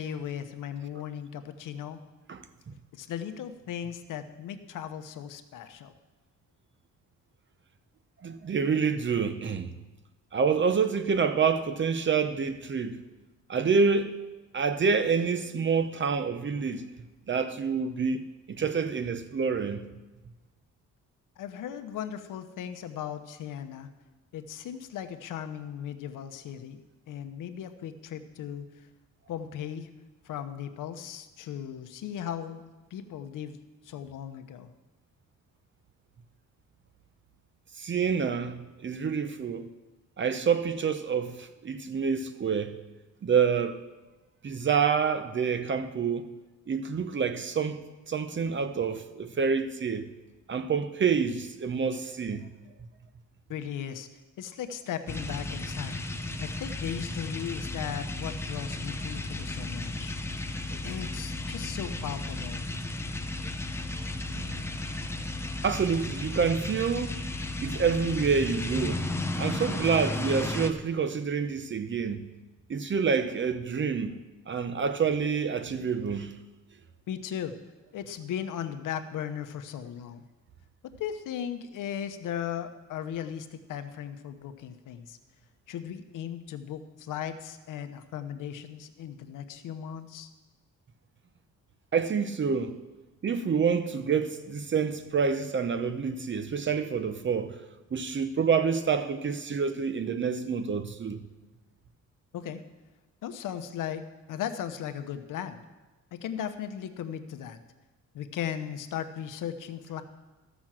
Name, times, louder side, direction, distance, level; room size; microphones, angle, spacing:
voice 1, 0.0-2.0 2.9-5.9 21.4-23.9 24.3-28.6 29.3-29.9 30.2-32.6 32.9-33.6 33.8-34.7 53.5-54.1 54.4-56.0 56.4-60.1 60.8-62.6 77.1-77.5 77.9-80.2 80.8-85.2 85.7-90.3 102.3-102.6 103.2-105.6 106.1-107.6 108.1-110.0, left 9 dB, 85° left, 1.0 m, -37 dB
voice 2, 8.2-9.7 10.3-13.0 13.5-14.2 14.5-16.9 17.3-19.8 37.8-39.7 40.2-42.7 43.2-43.8 44.4-46.3 46.7-47.8 48.1-50.1 50.5-52.5 60.7-60.8 64.3-64.6 65.6-67.2 67.6-69.0 69.4-72.3 72.7-74.1 74.5-76.3 91.9-92.8 93.2-97.6 97.9-101.2, right 6 dB, 40° right, 0.9 m, -27 dB
sound 1, 55.1-70.7, left 2 dB, 10° left, 0.8 m, -34 dB
14.0 x 6.1 x 7.5 m
cardioid pair, 115°, 31 cm